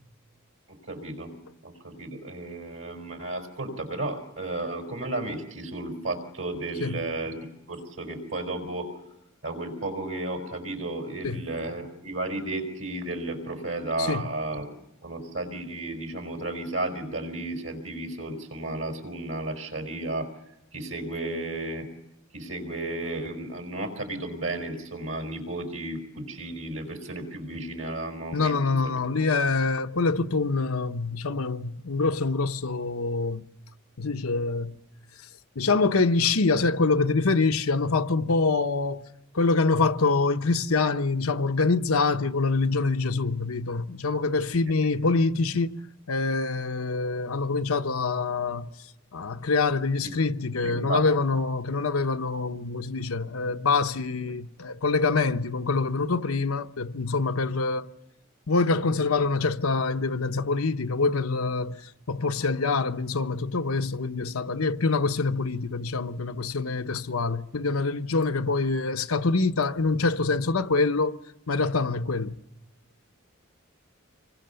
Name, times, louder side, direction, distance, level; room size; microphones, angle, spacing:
voice 1, 0.7-1.3 1.6-8.9 9.4-14.7 15.0-20.3 20.7-21.9 22.3-28.5 28.8-28.9 50.6-51.1, right 2 dB, 70° right, 4.9 m, -33 dB
voice 2, 14.0-14.3 28.3-33.5 34.0-34.8 35.6-39.0 39.3-45.7 46.1-48.7 49.1-57.9 58.5-61.8 62.1-71.2 71.5-72.4, left 3 dB, 85° left, 1.0 m, -25 dB
26.5 x 23.0 x 7.0 m
head